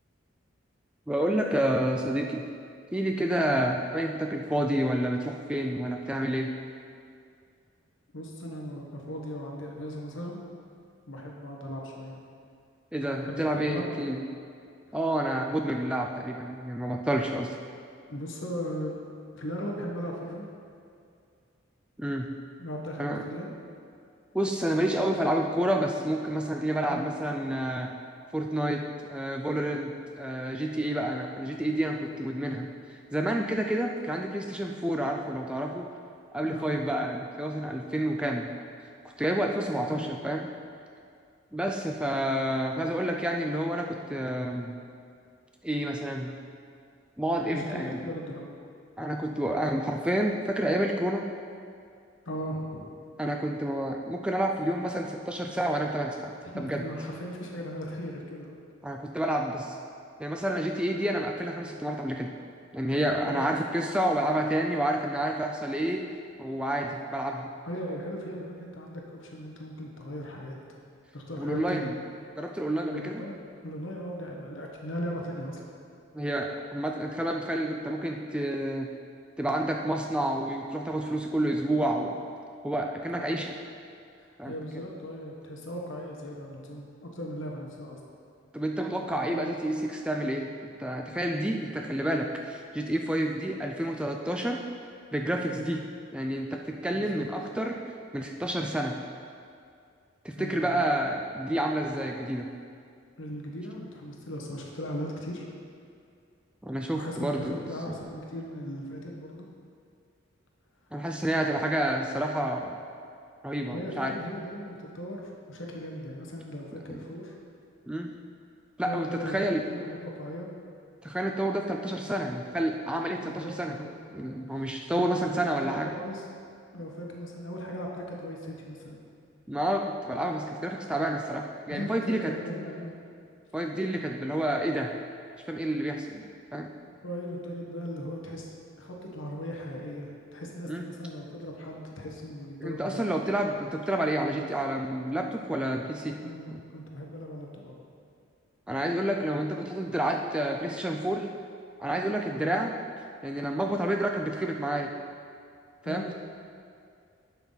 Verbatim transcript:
بقول لك يا صديقي، احكي لي كده. وقتك الفاضي ولا بتروح فين ولا بتعمل ايه؟ بص، انا لما ببقى فاضي وعندي اجازه مثلا بحب اقعد العب شويه. ايه ده، انت بتحب بتلعب ايه؟ تلعب؟ احكي لي. اه انا مدمن اللعب تقريبا، يعني ما بطلش اصلا. بص، آه، في الاغلب بحب العب فيفا. امم لعبت اخر انا جزء ليها. بص، انا ماليش قوي في العاب الكوره، بس ممكن مثلا تلاقيني بلعب مثلا آه، فورتنايت، آه، فالورنت، آه، جي تي اي. بقى انا أنا جي تي اي دي انا كنت مدمنها زمان. كده كده كان عندي بلاي ستيشن فور، عارفه لو تعرفه؟ قبل فايف اه، بقى، يعني كان مثلا ألفين وكام. كنت جايبه ألفين وسبعتاشر، فاهم؟ بس ف عايز اقول لك يعني اللي هو انا كنت آم، ايه مثلا، بقعد جي امتى تي اي يعني. برضه. انا كنت انا حرفيا فاكر ايام الكورونا. اه. انا كنت م- ممكن العب في اليوم مثلا ستاشر ساعه وانام ثمان ساعات، ده بجد. حرفيا مفيش حاجه نعملها تانية غير كده. انا كنت بلعب بس. يعني مثلا جي تي اي دي انا مقفلها خمس ست مرات قبل كده. يعني هي انا عارف القصه وبلعبها تاني وعارف ان عارف هيحصل ايه، وعادي بلعبها. ايوه، هي حلو فيها ان انت عندك اوبشن ان انت ممكن تغير حاجات، تختار حاجات تاني. والاونلاين، جربت الاونلاين قبل كده؟ اه، الاونلاين، اه لعبه اكنها لعبه تانية اصلا. هي عامة انت خلي متخيل ان انت ممكن ت... تبقى عندك مصنع وتروح تاخد فلوس كل اسبوع و... هو كأنك عايشة، فاهم هي كده؟ بالظبط، اه يعني تحسها واقعيه زياده عن اللزوم اكتر من اللعبه نفسها اصلا. طب انت متوقع ايه بقى جي تي اي ستة تعمل ايه؟ انت تخيل دي، انت خلي بالك، جي تي اي فايف دي ألفين وتلتاشر بالجرافيكس دي، يعني انت بتتكلم من بالظبط. اكتر من ستاشر سنة. تفتكر بقى ال- دي عاملة ازاي الجديدة؟ الجديدة أنا متحمس لها الصراحة، شفت لها إعلانات كتير. انا شفت وحاسس إن هتبقى برضو شكلها بس. أحسن بكتير من اللي فاتت برضو. انا حاسس ان هي هتبقى حاجة الصراحة رهيبة، هي مش هي عارف. هي دايما بتتطور بشكل جامد، يعني مثلا لو فاكر فور. مم. لا فور وانت أول ما نزل تخيل، كان حاجات واقعية. تخيل التطور ده في تلتاشر سنة، يعني تخيل عمل ايه في تلتاشر سنة. يعني هو مش تطور مثلا سنة ولا لا حاجة. خالص. لو فاكر مثلا أول حاجة لعبتها كانت فايس سيتي مثلا. ما كنت بلعبها بس كانت جرافيكس تعبانة الصراحة، يعني فايف دي اللي كانت كانت، جميلة. فايف دي اللي كانت اللي هو ايه ده، مش فاهم ايه اللي بيحصل يعني، فاهم؟ فايف ابتدت بقى اللي هو تحس خبطة العربية حقيقية، تحس الناس مم. مثلا لو تضرب حد تحس إنه انت بيتضرب اصلا بجد. لو بتلعب، انت بتلعب على ايه، على جي تي، على لابتوب ولا بي سي؟ أنا كنت كنت بحب ألعب على اللابتوب أه. انا عايز اقول لك لو انت كنت حاطط دراعات آه، بلاي ستيشن فور، انا عايز اقول لك الدراع، يعني لما اخبط على الدراع كانت بتخبط معايا، فاهم؟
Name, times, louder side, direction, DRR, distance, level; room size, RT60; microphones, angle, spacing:
voice 1, 1.1-2.4 2.9-6.5 12.9-14.3 14.9-17.6 22.0-22.3 23.0-23.2 24.3-27.9 28.3-28.8 29.1-35.9 36.3-38.5 39.2-40.5 41.5-44.8 45.6-46.3 47.2-48.0 49.0-51.3 53.2-56.3 56.6-56.8 58.8-59.8 60.2-62.3 62.7-66.1 66.4-67.5 71.4-72.0 72.4-73.2 76.1-78.9 79.4-82.2 82.6-83.6 84.4-84.5 88.5-94.7 95.1-95.8 96.1-97.8 98.1-99.0 100.2-102.5 106.6-107.6 107.9-108.0 110.9-112.7 113.4-114.2 116.9-117.0 117.9-118.1 118.8-119.6 121.0-123.8 124.1-125.9 129.5-132.3 133.5-134.9 135.5-136.7 140.7-140.9 142.6-146.2 146.5-146.6 148.7-151.3 151.8-152.8 153.2-154.9 155.9-156.1, right 1 dB, 5° right, 1 dB, 0.3 m, -29 dB
voice 2, 8.1-10.4 11.1-12.2 13.2-13.9 18.1-19.0 19.3-20.5 22.6-23.5 26.8-27.0 36.5-36.7 39.8-40.1 47.5-48.5 52.2-52.8 56.4-58.6 63.2-63.5 67.6-70.5 71.1-71.9 72.9-73.4 73.6-75.6 83.2-83.5 84.2-88.0 89.0-89.7 95.4-95.6 96.9-97.2 100.4-100.8 103.2-105.5 106.9-109.5 113.7-117.4 118.9-119.4 119.7-120.5 123.2-123.9 124.5-126.3 126.7-129.0 131.7-133.0 137.0-138.5 138.8-143.1 144.2-144.5 146.2-147.8 152.3-152.5 155.8-156.1, equal, 70° left, -1 dB, 1.3 m, -38 dB
11.5 x 5.8 x 4.0 m, 2.3 s
head